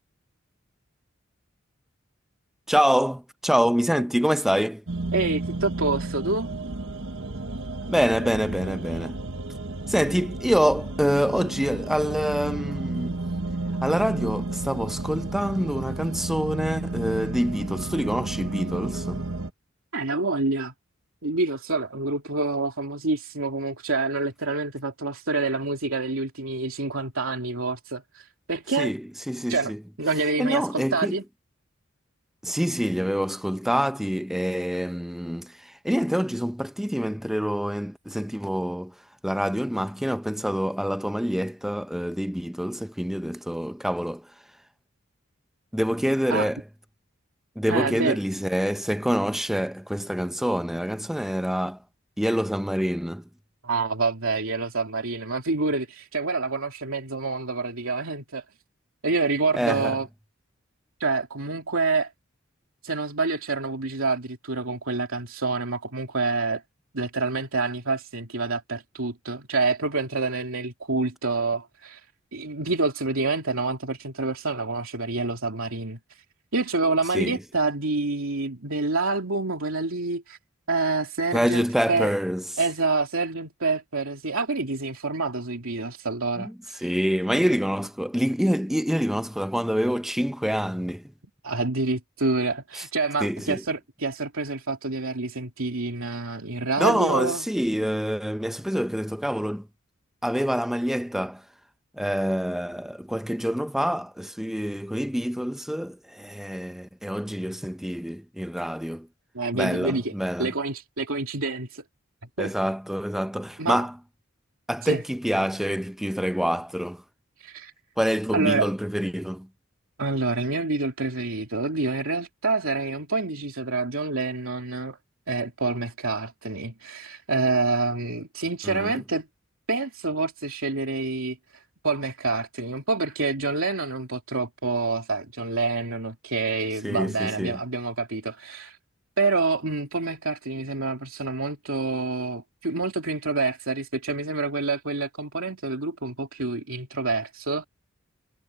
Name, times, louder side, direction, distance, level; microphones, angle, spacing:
voice 1, 2.7-4.8 7.9-9.2 9.9-13.3 13.8-19.2 28.8-29.8 30.4-31.2 32.4-38.9 39.2-44.3 45.7-46.6 47.6-51.8 52.2-53.3 59.6-60.0 77.1-77.4 81.3-82.4 86.4-86.5 86.8-91.1 92.8-92.9 93.2-93.6 96.8-99.7 100.2-101.4 101.9-109.1 109.5-110.5 112.4-113.9 114.7-117.0 118.0-119.5 128.6-129.0 136.8-137.6, equal, ahead, 0.7 m, -26 dB
sound 1, 4.9-19.5, right 2 dB, 70° right, 1.4 m, -32 dB
voice 2, 5.1-6.5 19.9-20.7 21.2-28.9 29.5-29.7 30.0-31.2 46.3-46.5 47.7-48.2 53.6-58.4 59.0-60.1 61.0-62.1 62.8-66.6 66.9-72.0 72.3-76.2 76.5-80.4 80.7-82.1 82.6-86.9 91.4-97.5 109.3-110.1 110.4-111.8 112.4-112.5 113.6-113.8 114.8-115.0 117.4-117.7 118.3-118.7 120.0-125.0 125.3-129.3 129.7-138.8 139.2-147.7, right 3 dB, 90° right, 2.7 m, -27 dB
head